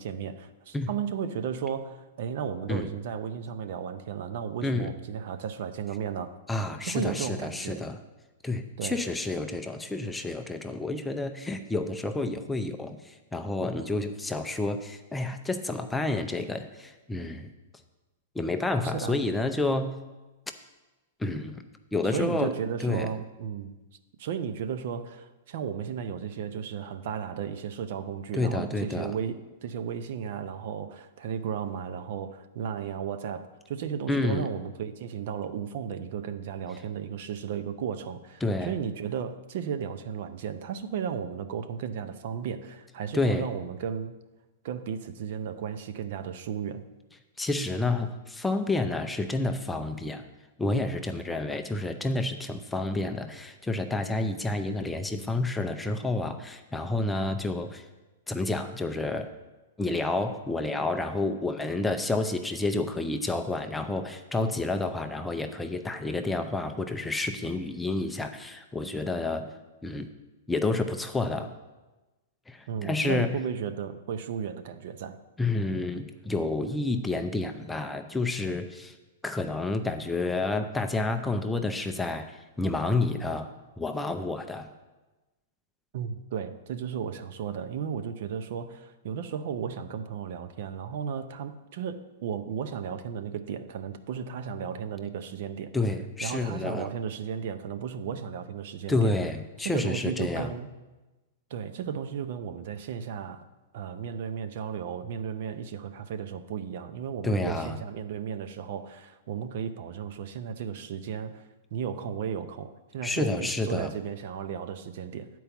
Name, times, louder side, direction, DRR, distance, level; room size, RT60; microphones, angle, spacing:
voice 1, 0.0-6.4 6.8-7.8 8.8-9.0 18.8-19.2 22.0-23.8 24.2-44.2 44.6-46.8 72.7-75.2 85.9-95.7 96.2-99.1 99.6-100.7 101.5-103.4 103.7-115.3, right 7 dB, 55° right, 11 dB, 0.6 m, -34 dB
voice 2, 6.5-8.0 8.4-17.5 18.4-19.9 21.2-21.6 21.9-22.5 22.8-23.1 28.3-29.2 34.1-34.4 38.4-38.7 43.1-43.5 47.4-50.2 50.6-57.9 58.3-59.3 59.8-69.5 69.8-70.1 70.5-71.6 72.5-73.4 75.4-78.9 79.2-83.5 83.8-84.7 95.7-96.9 98.9-100.5 107.2-107.8 113.0-113.9, left 2 dB, 5° left, 6 dB, 0.4 m, -29 dB
8.7 x 4.6 x 6.8 m, 1.1 s
hypercardioid pair, 150°, 0 cm